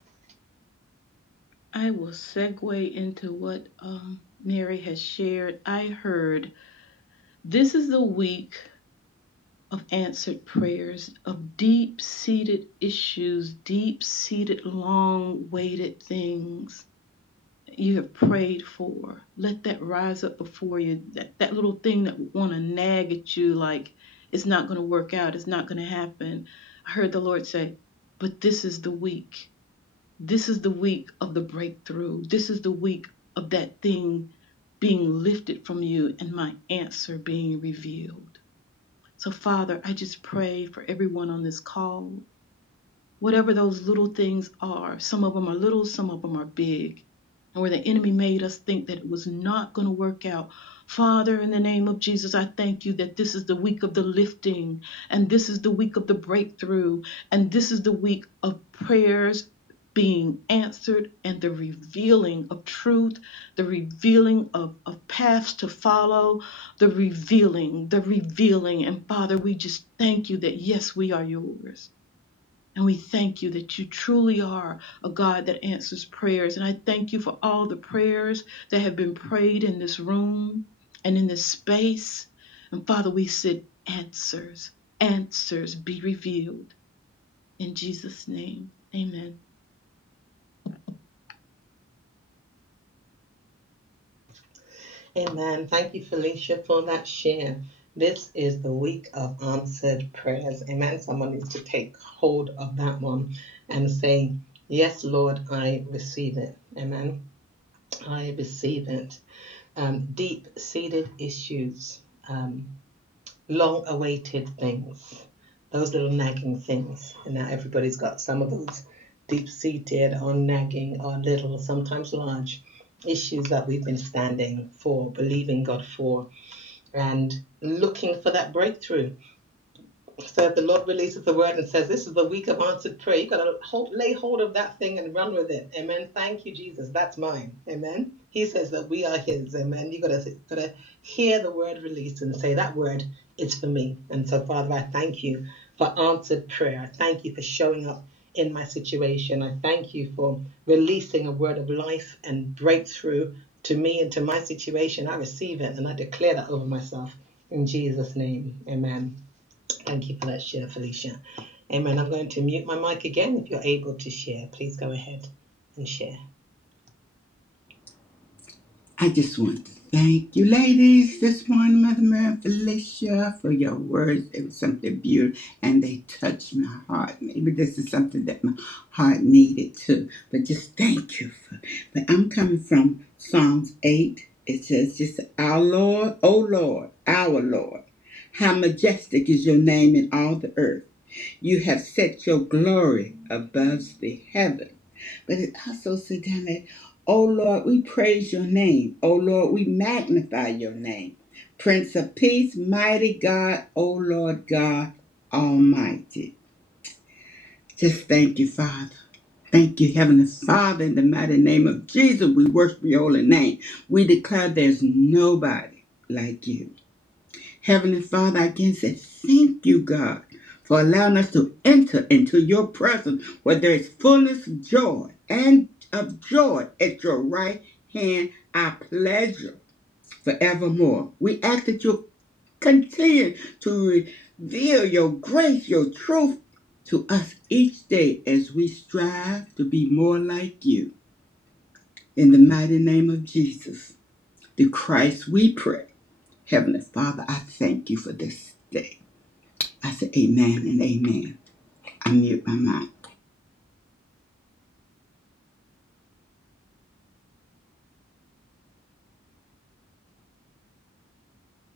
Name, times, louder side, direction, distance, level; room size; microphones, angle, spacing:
voice 1, 1.7-6.5 7.4-8.7 9.7-16.8 17.7-23.8 24.3-27.7 28.2-29.4 30.2-33.0 33.4-34.3 34.8-38.3 39.2-42.2 43.2-46.9 47.5-59.4 60.0-71.9 72.8-80.6 81.0-82.2 82.7-83.6 83.9-84.7 85.0-86.6 87.6-88.7 88.9-89.4, left 3 dB, 70° left, 0.5 m, -25 dB
voice 2, 94.7-97.7 98.0-104.4 104.7-107.2 107.9-112.0 112.2-112.7 113.5-115.2 115.7-129.3 130.2-143.1 143.4-148.0 148.3-153.4 153.6-157.1 157.5-159.2 159.7-165.3 165.8-166.2, right 1 dB, 35° right, 0.7 m, -26 dB
voice 3, 169.0-182.9 183.2-184.1 184.5-187.8 188.1-190.8 191.1-194.6 195.0-204.9 205.3-206.3 207.2-207.5 207.8-209.0 209.5-215.7 216.1-216.6 217.3-225.6 225.9-227.6 227.9-228.3 228.5-229.5 230.3-232.0 232.6-236.3 236.9-240.9 242.2-243.9 244.6-245.8 246.5-248.9 249.6-251.3 251.8-252.9, left 1 dB, 10° left, 0.3 m, -21 dB
6.2 x 2.2 x 3.0 m
head